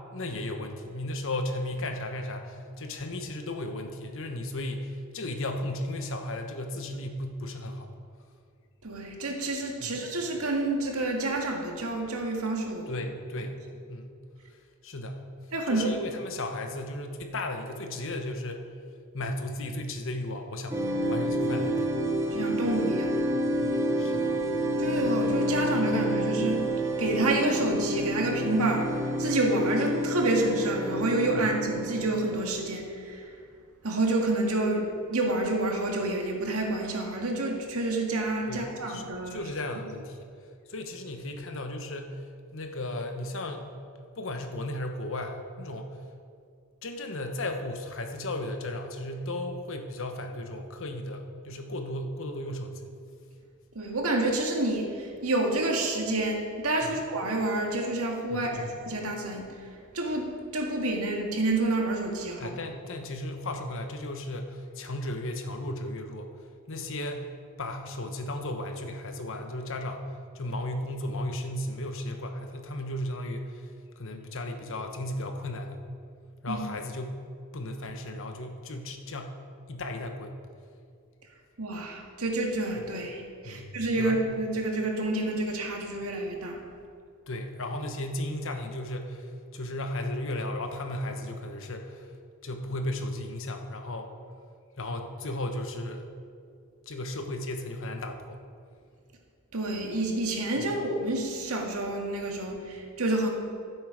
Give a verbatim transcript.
那也有问题。你那时候沉迷干啥干啥，就沉迷其实都会有问题，就是你所以这个一定要控制，因为小孩的这个自制力不不是很好。对，这其实其实这是跟这个家长的教教育方式。对对，嗯，是的，就是因为他们小孩子就是最大的一个最直接的就是满足自己最直接的欲望，我想晚上去快乐一点，就像动物一样。就是我就是家长的感觉就是给他一个手机，给他一个平板，自己玩就特别省事儿，然后又又安静，自己就有很多时间，然后就可能就一玩就玩好久，也也不太管小孩，这就确实是家家长的，就是家长的问题。所以其实你可以看到，就是那个你像不管是国内还是国外，那种真正的在乎孩子教育的家长，其实都会比较反对这种刻意的，就是过多过多的用手机。对，我感觉其实你有这个时间，大家出去玩一玩，接触一下户外，接触一下大自然，这不这不比那天天坐那玩手机好。但但其实话说回来，这就是强者越强，弱者越弱。那些把手机当做玩具给孩子玩，就是家长就忙于工作，忙于生计，没有时间管孩子，他们就是相当于可能家里比较经济比较困难的，然后孩子就不能翻身，然后就就这样一代一代滚。哇，就就就对，就是一个这个这个中间的这个差距就越来越大。对，然后那些精英家庭就是就是让孩子越来越，然后他们孩子就可能是就不会被手机影响，然后然后最后就是这个社会阶层就很难打破。对，以以前像我们小时候那个时候就是很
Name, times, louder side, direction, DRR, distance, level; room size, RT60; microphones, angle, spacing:
voice 1, 0.0-7.9 9.8-10.1 12.9-13.6 13.9-14.1 14.8-15.2 15.7-18.6 19.1-21.9 23.5-24.4 31.3-31.5 38.5-40.3 40.7-42.2 42.5-43.8 44.2-46.0 46.8-52.9 56.8-57.0 58.3-58.7 62.4-66.3 66.7-67.3 67.6-75.8 76.4-77.2 77.5-79.4 79.7-80.4 83.4-84.2 87.3-92.1 92.4-94.1 94.8-96.1 96.9-98.4 100.6-100.8, left 1 dB, 65° left, 5 dB, 1.1 m, -35 dB
voice 2, 8.8-12.9 15.5-15.9 22.3-23.2 24.8-26.7 27.0-33.3 33.8-39.4 53.8-58.5 58.9-62.5 76.5-76.6 81.6-86.6 99.5-103.3, right 2 dB, 90° right, 1 dB, 1.9 m, -28 dB
sound 1, 20.7-32.6, equal, 15° right, 1.1 m, -29 dB
14.5 x 7.8 x 5.0 m, 2.3 s
head